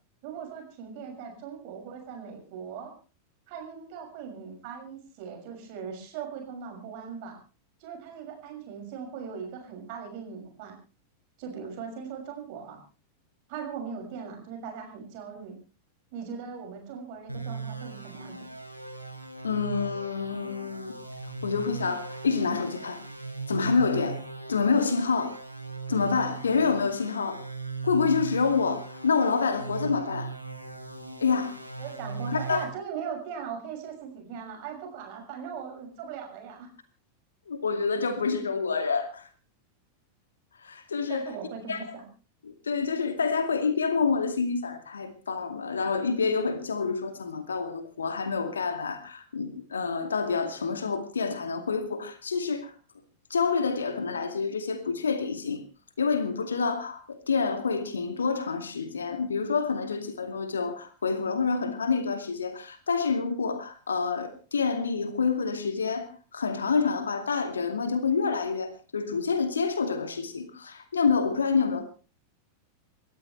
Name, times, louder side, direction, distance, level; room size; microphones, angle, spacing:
voice 1, 0.2-2.9 3.5-7.4 7.8-10.8 11.4-12.8 13.5-15.6 16.1-18.4 31.8-36.7 41.1-42.1, right 6 dB, 45° right, 6.6 m, -39 dB
sound 1, 17.3-32.6, right 4 dB, 90° left, 3.3 m, -38 dB
voice 2, 19.4-20.9 21.4-23.0 23.5-24.2 24.5-25.4 25.9-27.4 27.8-30.3 31.2-31.5 32.3-32.6 37.5-39.3 40.6-41.2 41.7-41.8 42.4-52.7 53.3-55.6 56.0-71.8, left 5 dB, 70° left, 2.4 m, -27 dB
28.5 x 13.5 x 3.3 m
figure-of-eight pair, 90°, 0 cm